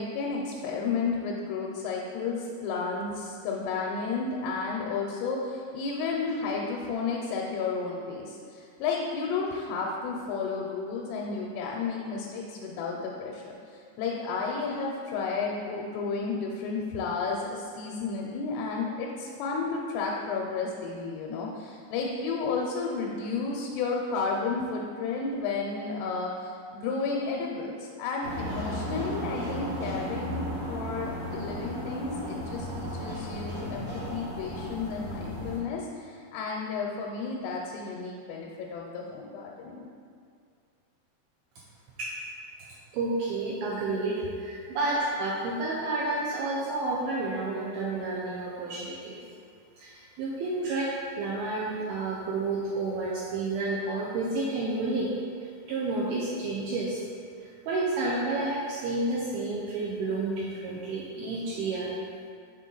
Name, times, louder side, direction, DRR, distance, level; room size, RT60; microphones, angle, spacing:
voice 1, 0.0-39.9, left 4 dB, 90° left, -1 dB, 2.8 m, -32 dB
sound 1, 28.2-35.6, equal, 55° right, 1.8 m, -35 dB
voice 2, 42.9-49.2 49.8-55.1 55.4-57.0 57.4-61.9, right 2 dB, 80° right, -5 dB, 2.1 m, -30 dB
6.8 x 3.7 x 3.8 m, 2.3 s
omnidirectional pair, 4.9 m